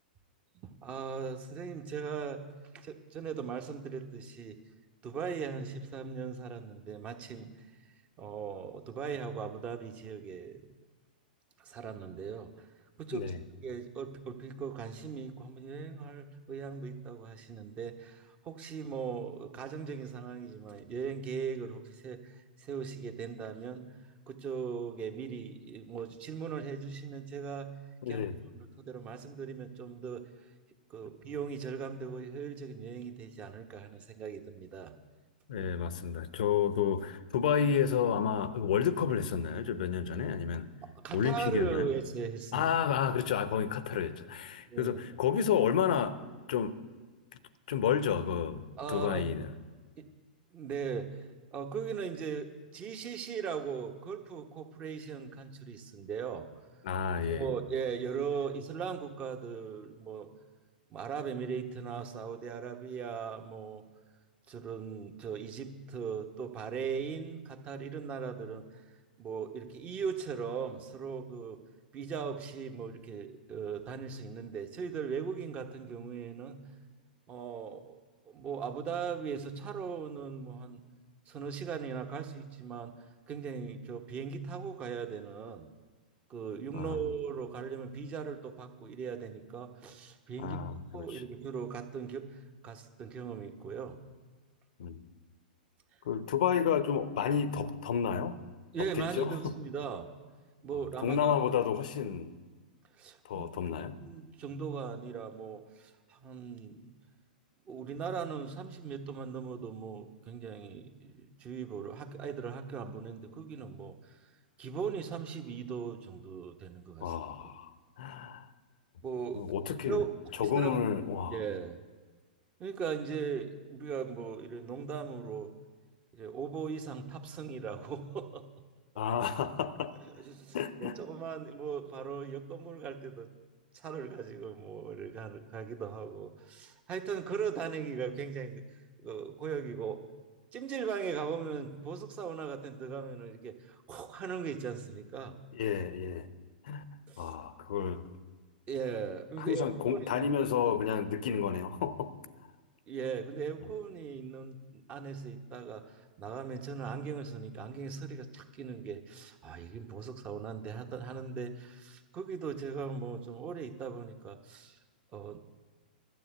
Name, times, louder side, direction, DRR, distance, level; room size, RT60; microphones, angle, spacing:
voice 1, 0.6-2.4 2.7-4.6 5.0-7.7 8.2-10.7 11.6-12.7 13.0-24.0 24.3-27.7 28.1-28.2 28.5-30.3 30.9-34.9 40.8-42.7 44.6-45.0 48.8-49.3 50.0-50.1 50.5-56.5 57.3-60.3 60.9-63.9 64.5-71.6 71.9-76.6 77.3-78.0 78.2-80.8 81.3-85.7 86.3-90.6 90.9-94.0 95.9-96.0 98.7-100.1 100.6-101.4 102.9-106.9 107.6-114.3 114.6-117.2 117.4-117.5 119.0-119.5 119.8-120.8 121.3-121.8 122.6-125.5 126.1-128.5 130.0-133.3 133.7-140.1 140.5-145.4 147.1-147.4 148.7-150.3 152.9-164.8 165.1-165.4, right 6 dB, 30° right, 7 dB, 1.2 m, -39 dB
voice 2, 28.0-28.4 35.5-40.7 41.1-41.9 42.5-46.2 46.5-46.8 47.7-49.5 56.8-57.5 86.7-87.0 90.4-91.2 94.8-95.0 96.0-98.4 98.9-99.5 101.0-102.3 103.2-104.0 117.0-117.7 118.0-118.5 119.3-120.0 120.4-121.4 129.0-129.9 130.5-131.0 145.5-146.3 146.6-146.8 147.2-148.0 149.4-152.1, left 8 dB, 60° left, 13 dB, 0.8 m, -31 dB
12.5 x 7.8 x 7.8 m, 1.4 s
figure-of-eight pair, 105°, 5 cm